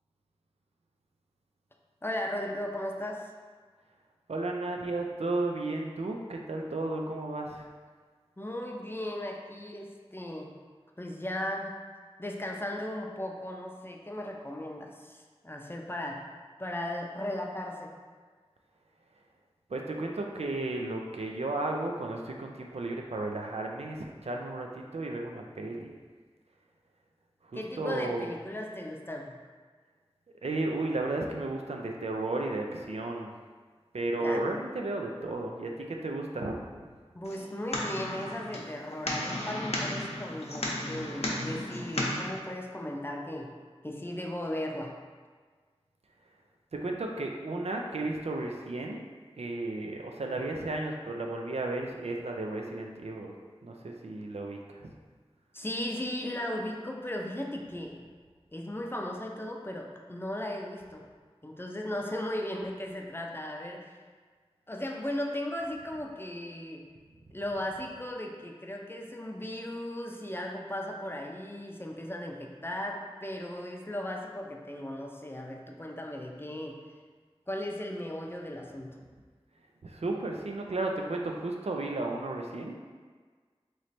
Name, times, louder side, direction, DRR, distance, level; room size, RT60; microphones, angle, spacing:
voice 1, 2.0-3.3 8.4-10.5 11.0-11.7 12.2-16.2 16.6-17.9 27.5-29.4 34.2-34.5 37.1-43.5 43.8-44.9 55.5-58.0 58.5-61.0 61.4-63.9 64.7-66.8 67.3-76.8 77.5-79.0, left 1 dB, 20° left, 1 dB, 0.5 m, -36 dB
voice 2, 4.3-7.7 19.7-25.9 27.4-28.3 30.4-33.3 33.9-36.6 46.7-49.1 49.4-53.4 53.6-54.9 79.8-82.7, right 2 dB, 85° right, 1 dB, 0.4 m, -33 dB
sound 1, 37.2-42.3, left 1 dB, 80° left, 0.7 m, -34 dB
3.1 x 3.1 x 4.1 m, 1.5 s
wide cardioid pair, 50°, 10 cm